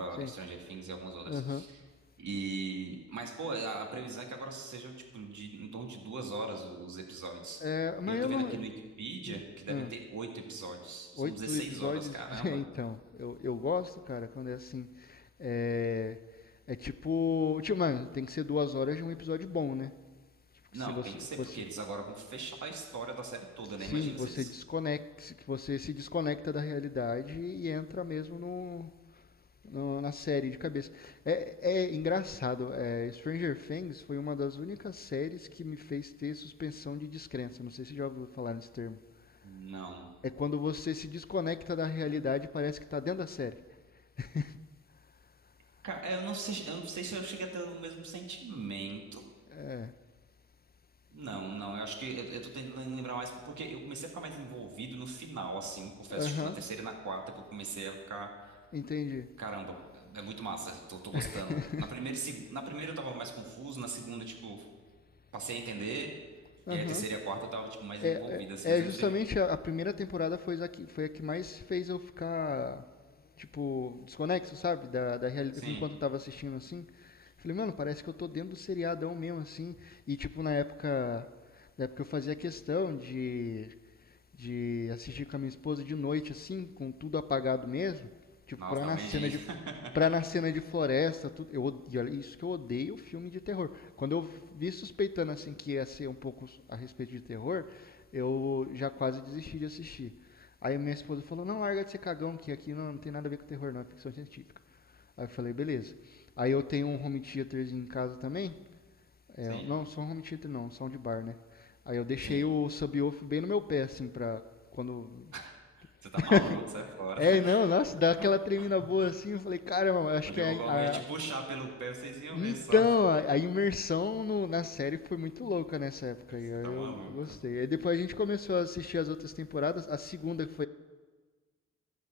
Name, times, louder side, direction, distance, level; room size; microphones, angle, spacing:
voice 1, 0.0-1.8 2.2-7.6 8.1-8.7 9.0-12.6 20.7-24.5 39.4-40.1 45.8-49.2 51.1-58.6 59.4-64.7 65.3-66.1 66.7-69.1 75.5-75.8 88.6-89.9 109.5-109.7 112.2-112.4 115.3-115.5 116.0-117.6 118.2-118.3 118.6-118.7 119.0-119.1 120.3-122.8 126.3-126.4 126.6-127.4, right 3 dB, 65° right, 2.0 m, -39 dB
voice 2, 1.3-1.6 7.6-8.6 9.3-9.4 9.7-9.9 11.1-16.2 16.7-19.9 20.7-21.6 23.8-28.9 29.6-39.0 40.2-43.5 44.2-44.5 49.5-49.9 56.1-56.6 58.7-59.3 61.1-61.9 66.7-67.1 68.0-72.8 73.4-77.1 77.4-81.3 81.8-83.7 84.4-88.1 88.5-89.4 89.9-100.1 100.6-104.4 105.2-105.9 106.4-108.5 109.4-111.3 111.9-114.4 114.7-115.3 116.2-116.6 117.2-121.0 122.3-130.7, left 5 dB, 30° left, 0.6 m, -33 dB
12.0 x 6.6 x 8.7 m
supercardioid pair, 50°, 31 cm